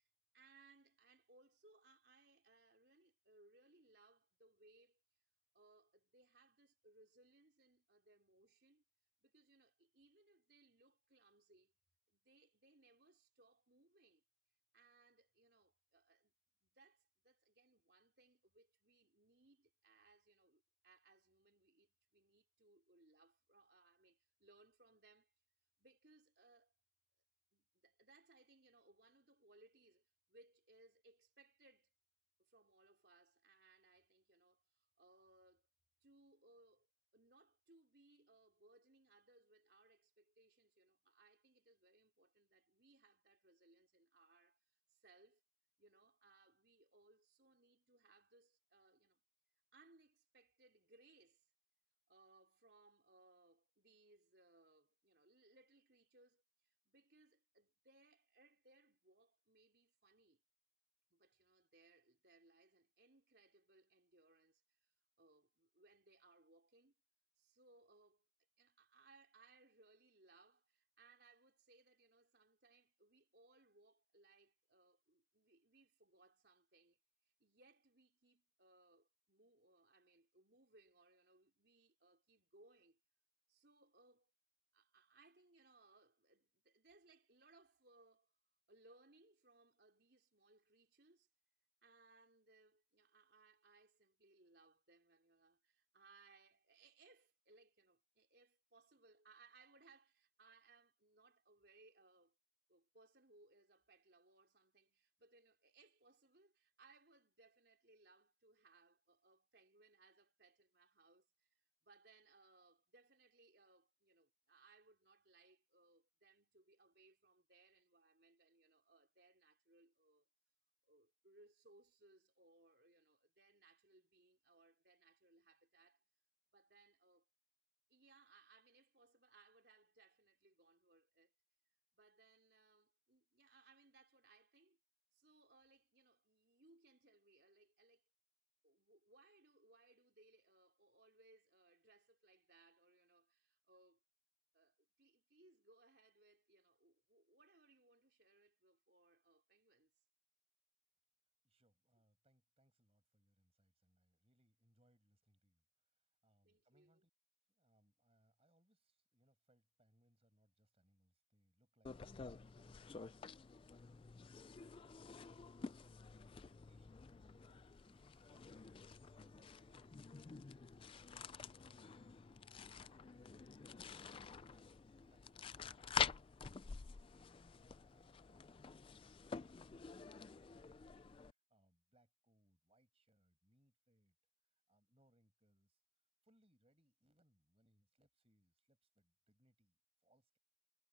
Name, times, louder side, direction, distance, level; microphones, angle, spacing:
voice 1, 0.3-5.0 5.5-8.8 9.2-11.7 12.1-14.2 14.7-16.3 16.6-25.3 25.8-26.7 27.1-27.2 27.5-31.9 32.4-35.7 36.0-36.9 37.1-44.6 44.9-45.4 45.8-49.2 49.7-51.5 52.1-60.4 61.1-64.6 65.2-67.0 67.4-68.3 68.6-77.0 77.4-83.0 83.5-84.3 84.7-88.3 88.7-91.3 91.8-102.4 102.7-111.5 111.8-120.3 120.8-126.0 126.5-127.3 127.9-131.3 131.9-134.8 135.1-138.0 138.6-144.0 144.5-149.9 156.4-157.1, right 3 dB, 60° right, 4.4 m, -69 dB
voice 2, 151.4-157.1 157.5-174.8 175.1-176.0 176.5-184.2 184.5-185.8 186.2-190.4, right 1 dB, 30° right, 7.1 m, -78 dB
sound 1, 161.8-181.3, left 6 dB, 30° left, 0.3 m, -49 dB
head